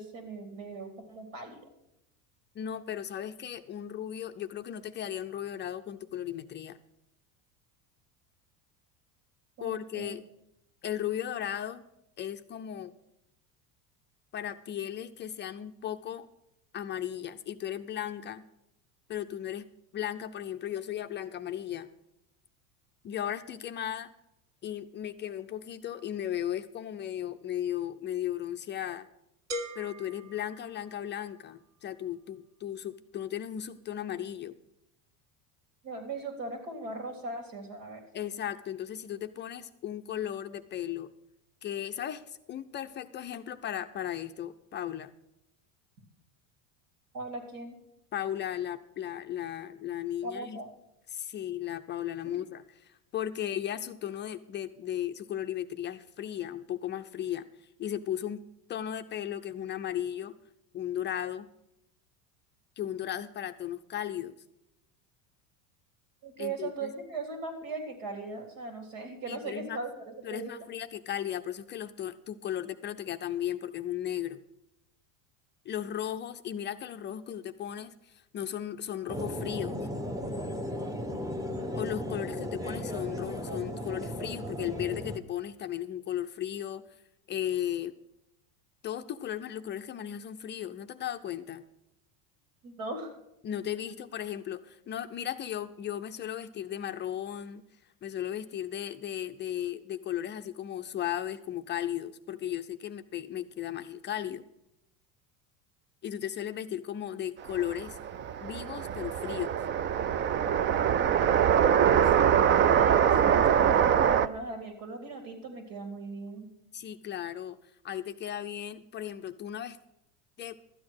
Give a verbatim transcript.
se me, me veo como pálida. No, pero sabes que un rubio, yo creo que no te quedaría un rubio dorado con tu colorimetría, Ok. porque el rubio dorado es como para pieles que sean un poco amarillas y tú eres blanca, pero tú no eres blanca, por ejemplo, yo soy ya blanca amarilla. Yo ahora estoy quemada y me quemé un poquito y me veo es como medio, medio, medio bronceada. Pero tú eres blanca, blanca, blanca. O sea, tú, tú, tú, sub- tú no tienes un subtono amarillo. No, mi tono es como más rosáceo, ¿sabes? Exacto. Entonces, si tú te pones un color de pelo, que, ¿sabes? Un perfecto ejemplo para, para esto, Paula. ¿Habla quién? Paula, la, la, la, la La niña, musa. es- sí, la Paula, la musa, porque ella su tono de, de, de su colorimetría es fría, un poco más fría, y se puso un tono de pelo que es un amarillo, un dorado, que un dorado es para tonos cálidos. Que eso, tú Entonces, dices que yo soy más fría que cálida, o sea, no sé, que no sí, tú sé qué eres es la más, tú diferencia eres más ahorita. fría que cálida, por eso es que los to- tu color de pelo te queda tan bien, porque es un negro. Los rojos, y mira que los rojos que tú te pones no son, son rojos fríos. O los colores que te pones son rojos, son colores fríos, porque el verde que te pones también es un color frío. Eh, todos tus colores, los colores que manejas son fríos, ¿no te has dado cuenta? No. No te he visto, por ejemplo, no, mira que yo, yo me suelo vestir de marrón, me suelo vestir de, de, de, de colores así como suaves, como cálidos, porque yo sé que me, pe- me queda más el cálido. Y tú te sueles vestir como de colores vivos pero fríos. Sí, pero a mí el color vino tinto me queda muy bien. Sí, claro, ahí te queda bien. Por ejemplo, tú una vez te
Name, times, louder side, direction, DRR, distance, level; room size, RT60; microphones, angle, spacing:
voice 1, 0.0-1.6 9.6-10.2 35.8-38.0 47.1-47.8 50.2-50.7 52.2-52.4 66.2-70.6 92.6-93.1 93.9-94.0 111.8-116.5, right 3 dB, 80° right, 5 dB, 3.6 m, -39 dB
voice 2, 2.5-6.8 9.6-10.2 10.8-11.8 12.2-13.0 14.3-16.3 16.7-18.4 19.1-19.7 19.9-21.9 23.0-24.1 24.6-29.1 29.8-34.5 38.1-41.1 41.6-45.1 48.1-50.6 51.1-58.4 58.7-60.3 60.7-61.5 62.8-64.4 66.4-66.9 69.3-69.8 70.2-74.4 75.7-79.8 81.7-86.8 87.3-87.9 88.8-91.6 93.4-97.6 98.0-104.4 106.0-108.0 108.4-109.5 116.7-119.8 120.4-120.6, left 10 dB, 30° left, 8 dB, 0.5 m, -36 dB
sound 1, 29.5-31.4, equal, 55° right, 2.1 m, -41 dB
sound 2, 79.1-85.2, left 1 dB, 10° right, 1.0 m, -35 dB
sound 3, 107.5-114.3, right 9 dB, 30° right, 0.4 m, -24 dB
13.0 x 8.5 x 6.3 m, 0.84 s
supercardioid pair, 125°, 39 cm